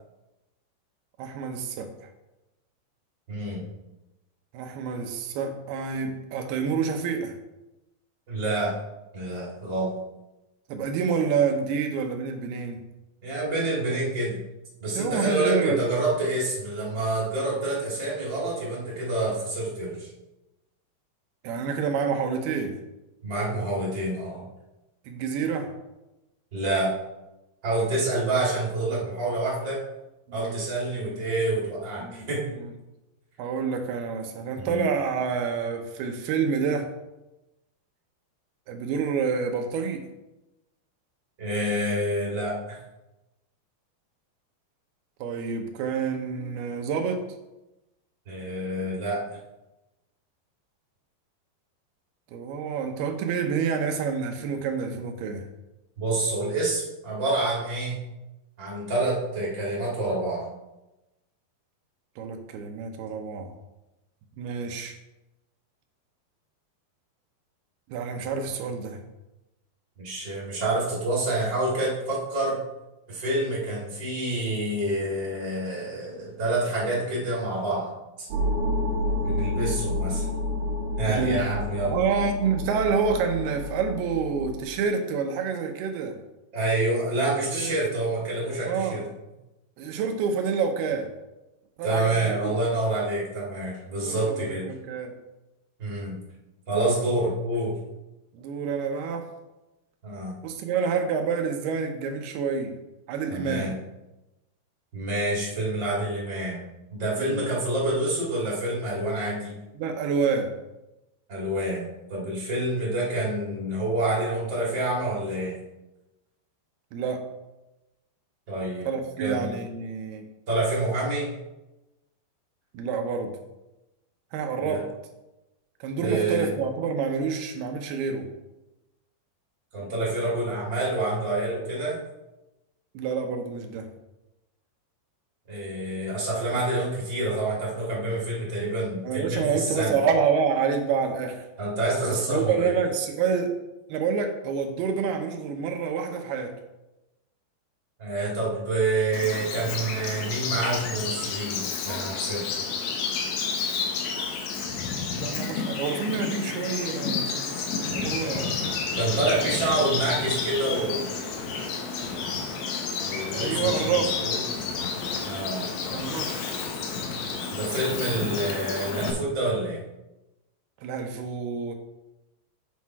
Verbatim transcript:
أحمد السقا. أحمد السقا يبقى تيمور وشفيقة. لا لا غلط. طب قديم ولا جديد ولا بين البنين؟ يعني بين البنين كده. بس انت هو خلي بالك، انت هيبقى جربت اسم، لما تجرب ثلاث اسامي غلط يبقى انت كده خسرت يا باشا. يعني أنا كده معايا محاولتين. معاك محاولتين اه. الجزيرة. لا. حاول تسأل بقى عشان فاضل لك محاولة واحدة. حاول مم. تسألني وت ايه وتوقعني. مم. هقول لك أنا مثلا كان مم. طالع آه، في الفيلم ده بدور آه، بلطجي. إيه لا. طيب كان آه، ظابط. إيه لا. طب هو أنت قلت بيه بيه يعني مثلا من ألفين وكام ل ألفين وكام؟ بص، هو الاسم عبارة عن ايه؟ عن ثلاث كلمات ورا بعض. ثلاث كلمات ورا بعض. ماشي. لا أنا مش عارف السؤال ده. مش مش عارف تتوصل يعني. حاول كده تفكر في فيلم كان فيه ثلاث حاجات كده مع بعض بنلبسهم مثلا. يعني يا مم. عم يلا. اه من بتاع اللي هو كان في قلبه تيشيرت ولا حاجة زي كده. ايوه لا مش تيشيرت، هو ما اتكلموش عن التيشيرت. اه شورت وفانيلا وكاب. ولا حاجة زي تمام، الله كده. ينور عليك، تمام شورت بالظبط وفانيلا كده. وكاب. امم خلاص دور قول. دور انا بقى. اه بص بقى انا هرجع بقى للزمن الجميل شوية. عادل تمام. امام. ماشي، فيلم لعادل امام. ده فيلم كان في الابيض واسود ولا فيلم الوان عادي؟ لا الوان. الوان. طب الفيلم ده كان هو عادل امام طالع فيه اعمى ولا ايه؟ لا طيب طلع فيه كان يعني. طالع فيه محامي؟ لا برضه. ها لا. قربت. كان دور مختلف إيه يعتبر ما عملوش ما عملش غيره. كان طالع فيه رجل اعمال وعنده عيال وكده؟ لا لا برضه مش ده. إيه اصل افلام عادل امام كتيره طبعا، انت عارف إنه كان بيعمل فيلم تقريبا انا يا باشا فيلمين في انا قلت السنه. بصعبها بقى عليك بقى على الاخر. انت عايز بس هو تخسرني ده بقى كده. السؤال. انا بقول لك هو الدور ده ما عملوش غير مره واحده في حياته. آه طب آه كان آه، مين معاه الممثلين عشان احسبه؟ لا ما كانش هو فيلم قديم شويه يعني مش مش اللي هو. كان طالع فيه شعره منعكس كده و... ولابس ايوه قربت. بنطلون. آه. قربت. ده فيلم ال- الهلفوت ده ولا ايه؟ الهلفوت.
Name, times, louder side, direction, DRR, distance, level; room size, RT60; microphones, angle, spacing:
voice 1, 1.2-1.9 4.5-7.4 10.7-12.8 14.9-15.8 21.4-22.8 25.1-25.7 30.3-30.6 31.0-31.2 32.0-32.7 33.4-36.9 38.7-40.0 45.2-47.2 52.3-55.5 62.2-63.5 64.4-65.0 67.9-69.0 81.0-81.5 81.8-86.2 87.5-87.8 88.7-89.0 89.8-91.1 91.8-92.5 94.0-95.2 98.3-99.3 100.4-102.7 103.1-103.8 107.2-107.5 109.8-110.6 116.9-117.3 118.8-120.3 122.7-123.3 124.3-124.9 125.8-128.3 132.9-133.9 139.0-141.5 142.1-143.6 143.9-146.6 155.1-158.7 163.0-164.1 165.9-166.3 170.8-171.7, right 6 dB, 75° right, 5 dB, 2.5 m, -28 dB
voice 2, 3.3-3.6 8.3-8.8 9.1-9.9 13.2-14.4 14.8-20.1 23.2-24.5 26.5-26.9 27.6-29.8 30.3-32.4 34.6-34.9 41.4-42.8 48.3-49.2 56.0-58.0 58.6-60.5 70.0-72.6 73.1-77.9 78.2-78.3 79.1-80.2 81.0-82.0 86.5-89.0 91.8-94.7 95.8-96.1 96.7-97.7 100.0-100.3 103.3-103.7 104.9-109.6 111.3-115.6 118.5-118.9 119.2-119.5 120.5-121.3 124.6-124.8 126.0-126.5 129.7-132.0 135.5-140.0 141.6-142.7 148.0-152.4 159.0-161.1 163.0-164.4 165.2-165.7 167.5-169.8, right 2 dB, 30° right, -5 dB, 2.7 m, -27 dB
sound 1, 78.3-84.6, left 1 dB, 60° right, 2.5 m, -29 dB
Bird vocalization bird call bird song, 149.1-169.1, left 5 dB, 85° left, 3.5 m, -30 dB
8.4 x 6.3 x 4.6 m, 0.98 s
omnidirectional pair, 5.1 m